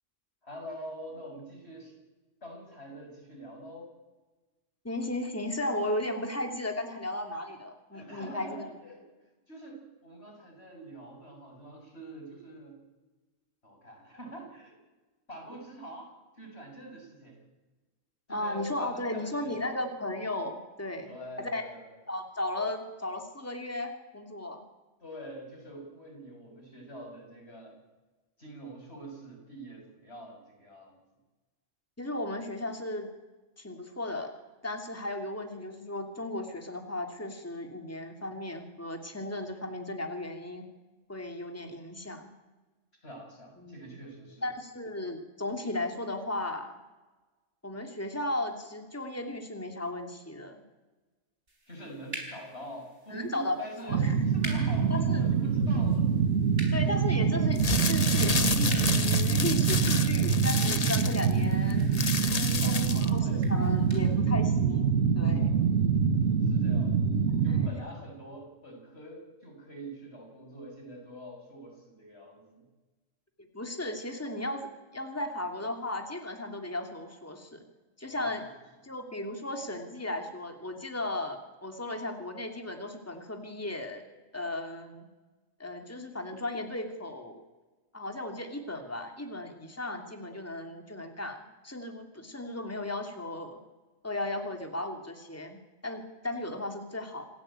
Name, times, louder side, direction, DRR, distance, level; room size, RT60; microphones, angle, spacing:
voice 1, 0.4-1.9 2.4-3.9 7.9-9.0 9.5-12.8 13.6-14.7 15.3-16.1 16.4-17.4 18.3-19.8 21.1-21.9 25.0-27.8 28.4-31.0 43.0-44.5 51.7-56.0 62.5-64.0 65.4-65.6 66.4-67.0 67.4-72.6 78.0-78.3, right 1 dB, 50° left, 1 dB, 7.4 m, -45 dB
voice 2, 4.8-8.7 18.3-21.1 21.4-21.7 22.1-24.6 32.0-33.1 33.6-34.4 34.6-40.7 41.1-42.3 43.6-43.9 44.4-46.8 47.6-50.6 53.1-54.2 54.9-55.2 56.7-57.6 57.9-61.9 62.3-65.6 67.5-67.8 73.5-77.6 78.0-78.4 78.8-84.0 84.3-85.1 85.6-87.4 87.9-93.6 94.0-97.3, left 1 dB, 10° left, 4 dB, 2.8 m, -35 dB
sound 1, 51.5-64.0, right 1 dB, 60° right, 5.2 m, -47 dB
sound 2, 53.9-67.7, right 6 dB, 80° right, 1.8 m, -25 dB
sound 3, 57.5-63.2, left 4 dB, 30° left, 1.0 m, -31 dB
27.5 x 16.5 x 9.0 m, 1.2 s
omnidirectional pair, 1.3 m